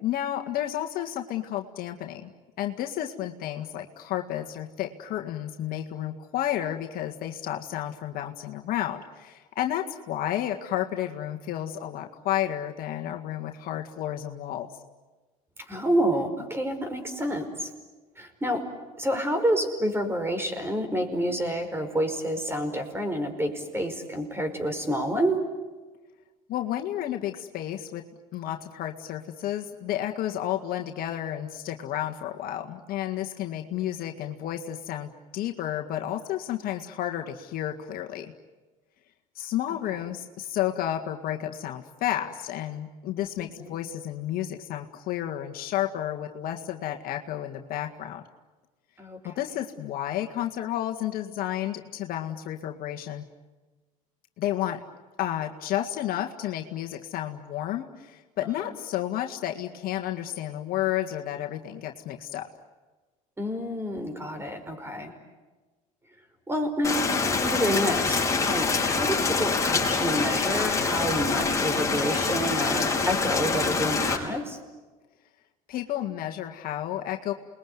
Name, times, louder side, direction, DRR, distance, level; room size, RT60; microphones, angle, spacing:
voice 1, 0.0-2.3 2.6-14.7 26.5-28.0 28.3-38.3 39.4-48.2 49.2-53.3 54.4-54.8 55.2-62.5 75.7-77.3, left 12 dB, 55° left, 4 dB, 1.9 m, -31 dB
voice 2, 15.6-17.7 18.2-18.6 19.0-25.4 39.7-40.0 43.6-43.7 49.0-49.2 58.4-58.7 63.4-65.1 66.5-67.1 67.3-74.6, equal, 15° right, 7 dB, 5.1 m, -28 dB
Rain, 66.8-74.2, left 4 dB, 15° left, 5.4 m, -25 dB
28.5 x 21.0 x 9.5 m, 1.3 s
hypercardioid pair, 80°, 18 cm